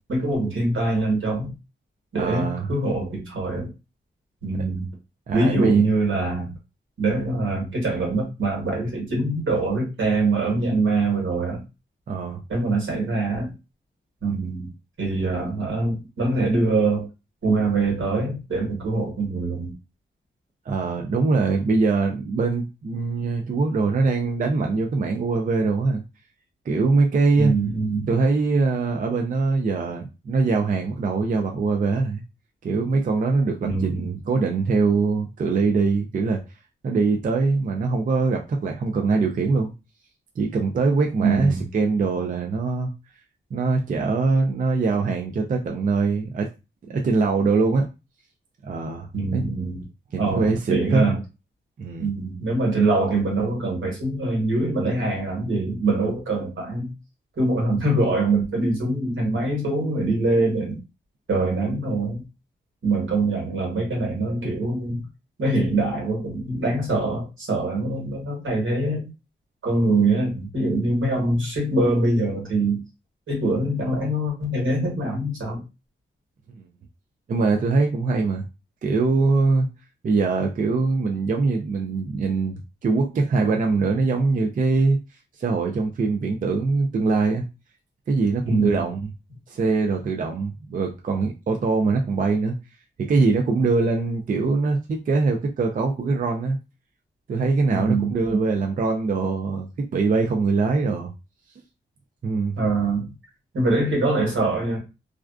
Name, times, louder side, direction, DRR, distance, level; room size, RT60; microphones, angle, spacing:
voice 1, 0.1-1.5 2.1-3.7 4.4-4.9 5.3-6.5 7.0-11.6 12.5-13.5 14.2-14.7 15.0-17.1 17.4-19.7 27.4-28.1 33.6-34.1 41.2-41.6 49.1-49.8 50.2-51.2 52.0-56.9 57.4-60.8 61.3-62.2 62.8-65.1 65.4-69.1 69.6-72.8 73.3-75.6 88.5-88.8 97.7-98.1 102.6-103.1 103.5-104.8, right 2 dB, 80° right, -1 dB, 1.2 m, -23 dB
voice 2, 2.2-2.7 5.3-5.8 12.1-12.4 20.7-26.0 26.7-27.5 28.1-32.2 32.6-36.4 36.8-39.7 40.4-42.9 43.5-46.5 46.9-47.9 48.6-49.5 50.1-51.1 51.8-52.1 59.4-59.5 76.5-76.7 77.3-78.4 78.8-79.7 80.0-87.4 88.1-89.1 89.5-92.6 93.0-96.6 97.3-101.1 102.2-102.6, right 4 dB, 45° right, 2 dB, 0.4 m, -22 dB
2.4 x 2.3 x 2.3 m, 0.27 s
wide cardioid pair, 115°, 20 cm